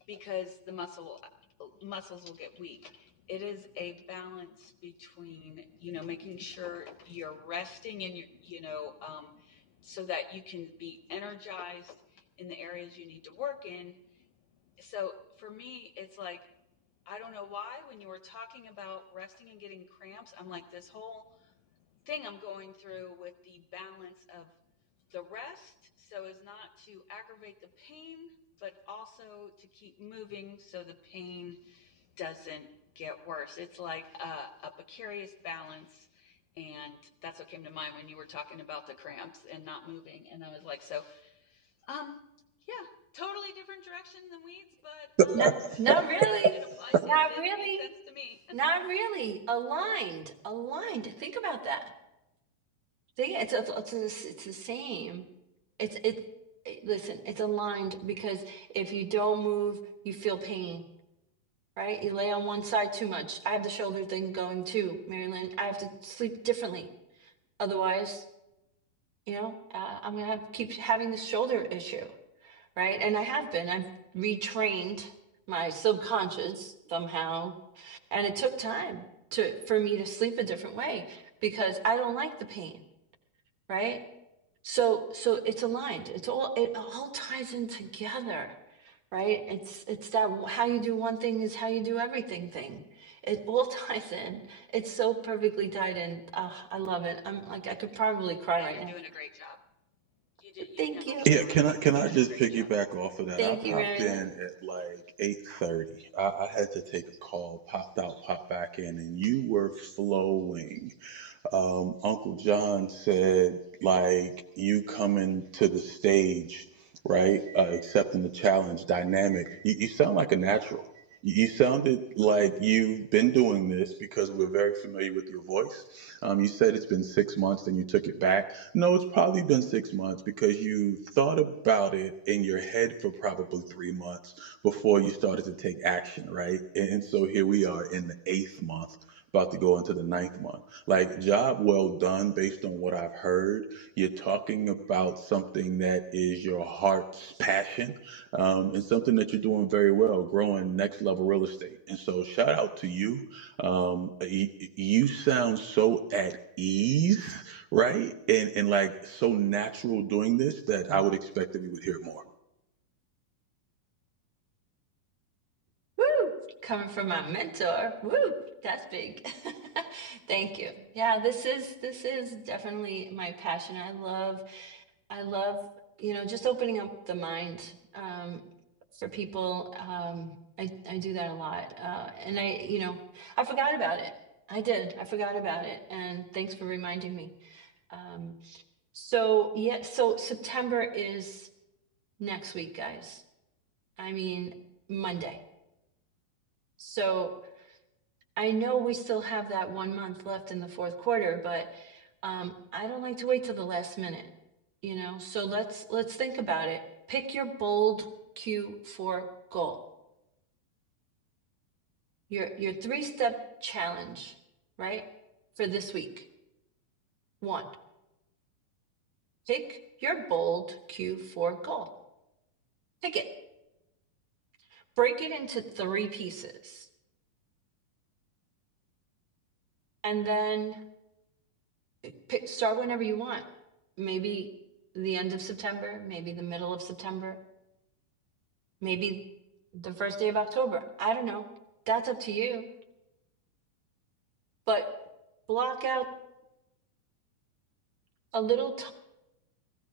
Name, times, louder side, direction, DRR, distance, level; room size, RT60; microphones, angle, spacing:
voice 1, 0.1-1.2 1.6-14.2 14.8-16.4 17.1-21.5 22.1-24.5 25.1-32.7 33.0-42.2 42.6-45.6 46.0-46.4 46.8-48.4 98.6-99.6 100.4-101.6 102.0-102.7, left 7 dB, 75° left, 7 dB, 1.8 m, -43 dB
voice 2, 45.2-45.5 45.9-46.0 101.2-116.7 117.1-120.9 121.2-162.2, right 9 dB, 75° right, 6 dB, 1.9 m, -27 dB
voice 3, 45.8-46.5 47.0-47.9 48.5-51.9 53.2-55.3 55.8-56.2 56.7-59.8 60.1-60.8 61.8-66.9 67.6-68.2 69.3-72.1 72.4-73.9 74.1-75.1 75.5-79.1 79.3-82.7 83.7-84.0 84.6-88.6 88.8-98.9 100.8-101.3 103.4-104.2 166.0-166.3 166.6-168.4 168.6-174.8 175.1-175.6 176.0-178.4 179.0-184.1 184.5-188.6 188.9-191.5 192.2-193.2 194.0-194.5 194.9-195.4 196.8-197.3 198.4-204.3 204.8-206.8 207.1-208.1 208.4-209.8 212.3-214.4 214.8-215.0 215.6-216.2 217.4-217.7 219.5-221.9 223.0-223.3 224.7-226.9 230.0-230.8 232.3-233.4 234.0-234.5 235.0-237.4 238.8-239.2 239.7-241.5 241.9-242.7 244.7-244.9 245.5-246.1 248.3-248.9, right 7 dB, 60° right, 4 dB, 2.2 m, -31 dB
20.5 x 15.5 x 3.7 m, 0.88 s
omnidirectional pair, 4.1 m